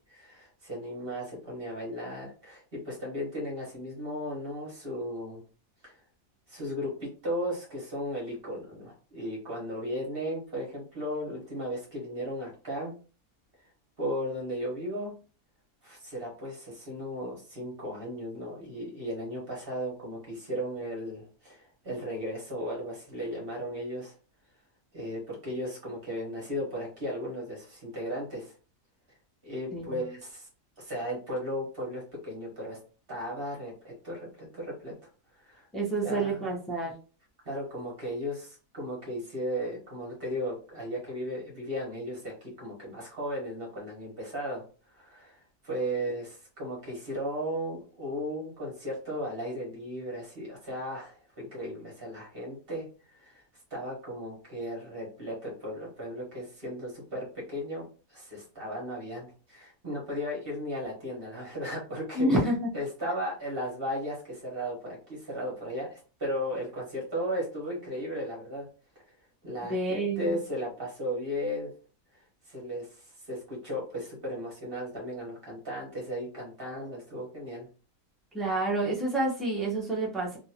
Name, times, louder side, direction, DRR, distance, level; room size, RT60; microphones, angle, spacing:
voice 1, 0.1-5.4 5.8-6.0 6.5-12.9 14.0-15.1 15.8-24.1 24.9-28.5 29.4-30.5 30.8-32.8 33.1-34.9 35.5-35.6 36.0-36.4 37.4-44.6 44.9-45.4 45.6-52.9 53.1-53.4 53.7-62.3 62.7-68.7 69.4-71.7 72.5-77.7, equal, 40° right, -3 dB, 1.3 m, -36 dB
voice 2, 35.7-36.9 62.1-62.7 69.7-70.4 78.3-80.4, right 2 dB, ahead, -3 dB, 0.5 m, -28 dB
3.0 x 2.8 x 2.8 m, 0.36 s
omnidirectional pair, 1.7 m